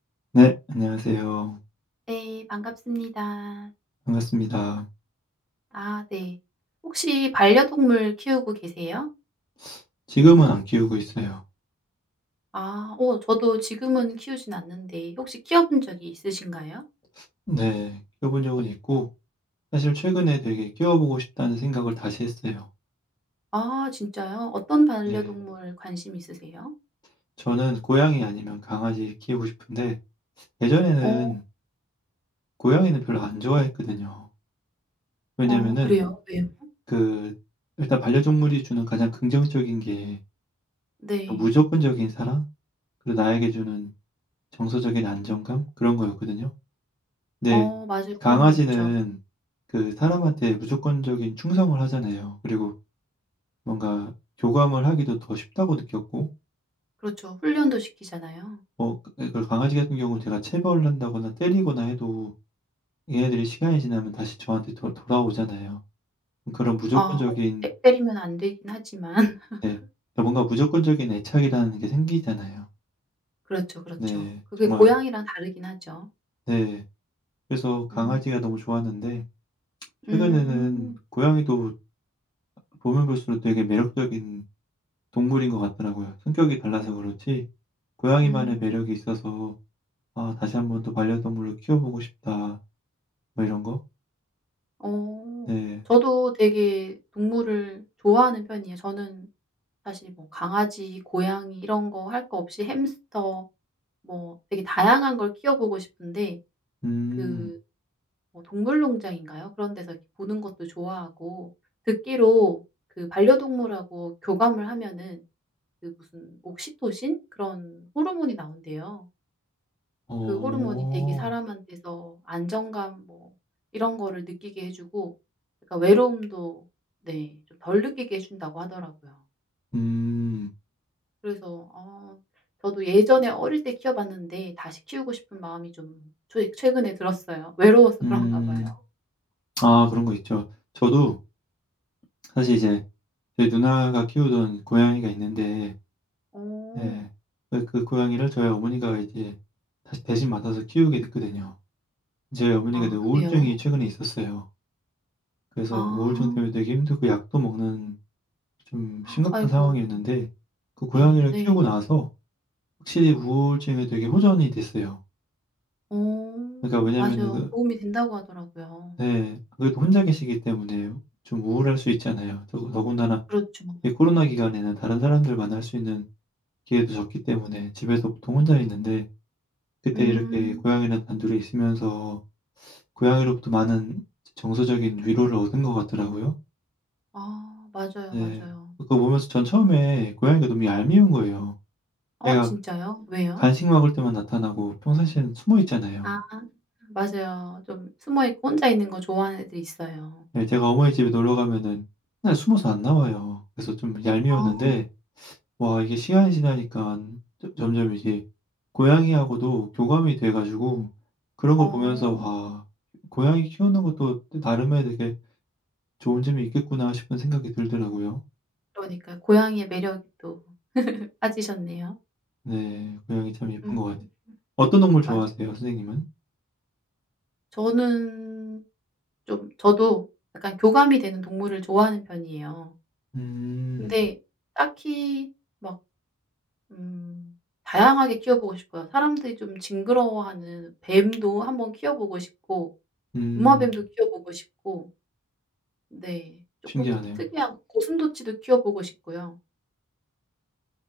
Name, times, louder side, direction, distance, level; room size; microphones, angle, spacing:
voice 1, 0.3-1.6 4.1-4.8 9.6-9.8 10.1-11.4 17.2-19.1 19.7-22.7 25.1-25.2 27.4-29.9 30.6-31.4 32.6-34.3 35.4-35.9 36.9-37.3 37.8-40.2 41.3-42.4 43.1-43.9 44.6-46.5 47.4-47.7 48.2-49.2 49.7-52.7 53.7-54.1 54.4-56.3 58.8-62.3 63.1-65.8 66.5-67.7 69.6-69.8 70.2-72.6 74.0-74.4 74.6-74.8 76.5-76.8 77.5-79.2 80.1-81.7 82.8-84.4 85.2-87.4 88.0-89.5 90.2-92.6 93.4-93.8 95.5-95.8 106.8-107.5 120.1-121.3 129.7-130.5 138.0-138.7 139.6-140.4 140.8-141.2 142.4-142.8 143.4-145.7 146.7-147.1 147.5-149.3 149.9-151.5 152.3-154.4 155.6-157.9 158.7-160.3 160.9-162.1 162.9-165.0 166.6-167.5 169.0-171.0 171.3-173.2 174.0-176.0 176.7-179.0 180.0-182.2 182.6-184.0 184.4-186.3 188.1-188.5 188.9-191.5 192.2-192.5 193.4-196.1 200.3-201.8 202.2-204.8 205.2-207.2 207.6-208.2 208.7-210.9 211.4-212.6 213.1-215.1 216.0-218.2 222.4-223.9 224.6-226.0 233.1-233.9 243.1-243.6 246.7-247.2, equal, 20° left, 1.3 m, -23 dB
voice 2, 2.1-3.7 5.7-6.3 6.9-8.4 8.8-9.1 12.5-16.8 23.5-26.7 31.0-31.3 35.5-36.5 41.0-41.4 47.5-48.9 57.0-58.6 66.9-67.2 67.8-69.4 73.5-76.1 77.9-78.2 80.1-81.0 88.2-88.7 94.8-95.5 95.9-99.3 99.9-103.4 104.0-106.4 107.2-107.6 108.5-110.5 110.8-111.5 112.1-112.6 113.0-115.2 115.8-116.3 116.6-119.0 120.3-123.2 123.7-125.1 125.7-126.6 127.0-127.3 127.6-129.1 131.2-132.2 132.6-136.0 136.3-138.7 146.3-147.0 152.7-153.6 155.7-156.4 159.1-159.8 160.9-161.5 165.9-169.0 173.3-173.8 179.9-180.6 187.1-188.7 192.2-192.3 192.7-193.4 196.0-196.4 196.9-200.2 204.3-204.7 211.6-212.2 218.8-220.0 220.2-220.3 220.7-221.9 223.6-223.8 227.6-228.6 229.3-230.0 230.4-232.7 233.8-234.1 234.6-235.3 235.6-235.7 236.7-237.3 237.7-242.7 243.4-244.9 245.9-246.4 246.8-247.0 247.3-249.3, equal, ahead, 2.6 m, -25 dB
5.6 x 4.6 x 3.9 m
head